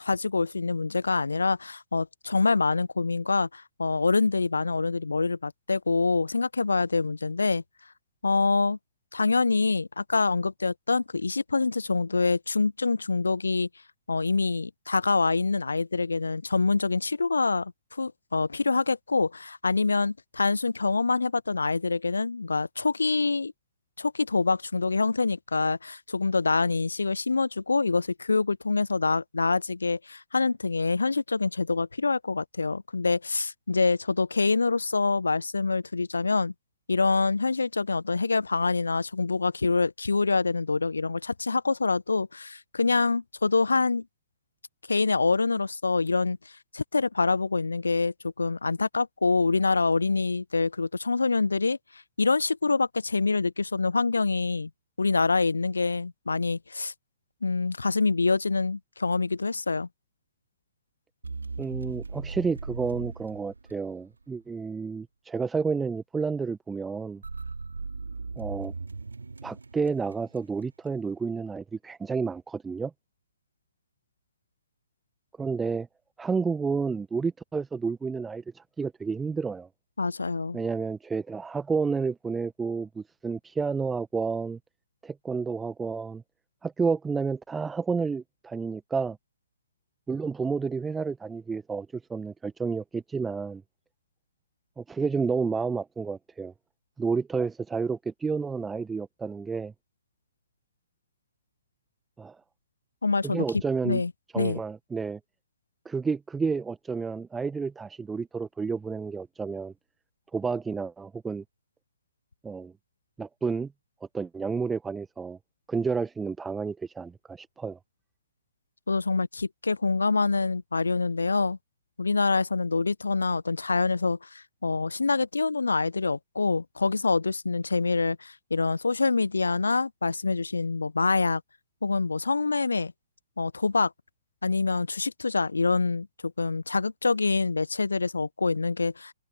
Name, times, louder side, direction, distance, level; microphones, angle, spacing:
voice 1, 0.0-7.6 8.2-8.8 9.1-13.7 14.1-17.7 18.0-23.5 24.0-36.5 36.9-44.0 44.9-46.4 46.7-51.8 52.2-54.7 55.0-56.9 57.4-59.9 80.0-80.6 103.0-103.4 103.8-104.6 118.9-121.6 122.0-131.4 131.8-132.9 133.4-133.9 134.4-139.1, left 4 dB, 70° left, 0.3 m, -26 dB
sound 1, 61.2-64.2 67.2-70.7, right 4 dB, 70° right, 3.5 m, -38 dB
voice 2, 61.6-67.2 68.4-68.7 69.4-72.9 75.4-75.9 76.2-79.7 80.5-84.6 85.0-86.2 86.6-89.2 90.1-93.6 94.8-96.5 97.0-99.7 102.2-102.4 103.2-104.0 104.3-105.2 105.8-109.7 110.3-111.4 112.4-112.7 113.2-113.7 114.1-115.4 115.7-117.8, right 5 dB, 10° right, 1.4 m, -30 dB
figure-of-eight pair, 125°, 0 cm